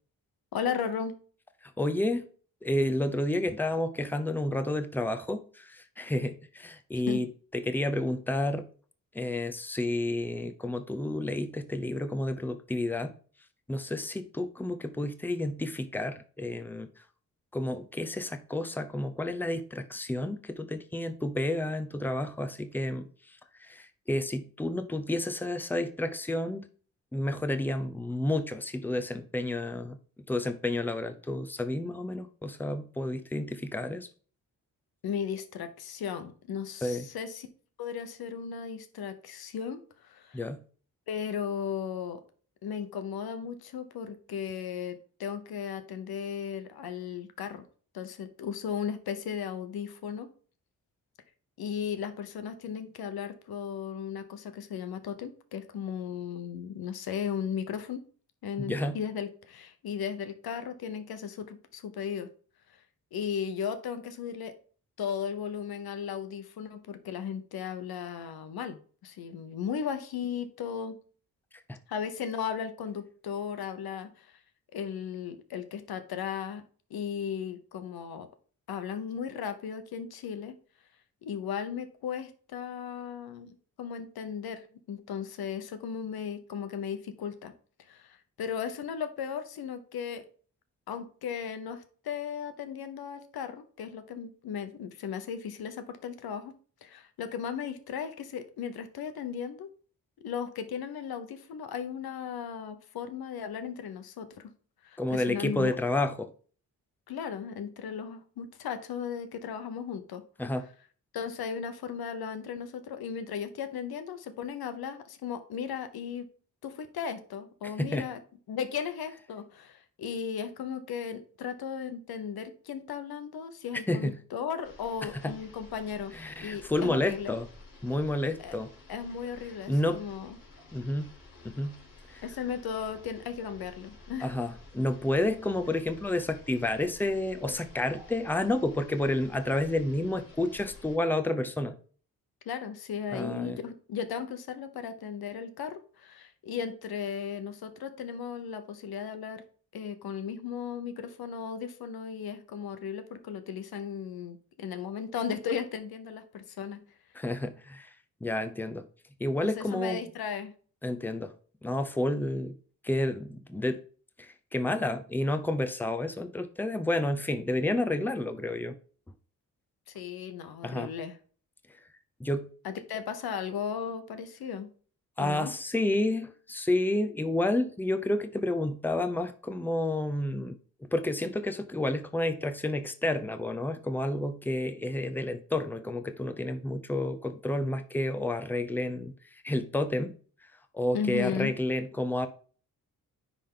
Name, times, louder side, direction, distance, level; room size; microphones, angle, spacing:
voice 1, 0.5-1.2 7.1-7.2 35.0-37.5 37.8-40.4 41.1-42.2 42.6-47.7 47.9-50.3 51.6-58.0 58.4-62.3 63.1-64.5 65.0-71.0 71.9-74.3 74.7-76.6 76.9-78.3 78.7-80.6 81.2-87.5 87.8-90.2 90.9-96.5 96.8-99.7 100.2-104.5 104.8-105.8 107.1-110.2 111.1-116.3 116.6-118.2 118.5-127.3 128.4-128.5 128.9-130.4 132.2-134.3 142.4-149.4 149.7-156.8 159.4-160.5 169.9-171.2 172.6-174.7 175.2-175.5 190.9-191.5, left 7 dB, 90° left, 0.9 m, -36 dB
voice 2, 1.6-2.3 2.6-7.3 7.5-8.7 9.1-13.1 13.7-16.9 17.5-26.6 27.1-30.0 30.3-34.1 36.8-37.1 40.3-40.6 58.6-59.0 71.7-71.8 105.0-106.3 110.4-110.7 117.6-118.0 123.9-124.1 125.1-125.3 126.1-127.5 127.8-128.7 129.7-130.0 130.7-131.1 131.4-131.8 132.1-132.2 134.2-141.8 143.1-143.6 157.1-157.9 158.2-158.8 159.2-160.0 160.8-161.3 161.6-162.6 162.8-163.8 164.2-168.8 170.6-170.9 172.2-172.5 175.2-190.1 190.7-192.3, left 1 dB, 5° left, 0.7 m, -30 dB
sound 1, 124.6-141.0, left 2 dB, 60° left, 3.5 m, -52 dB
10.0 x 3.6 x 3.8 m
cardioid pair, 95°, 36 cm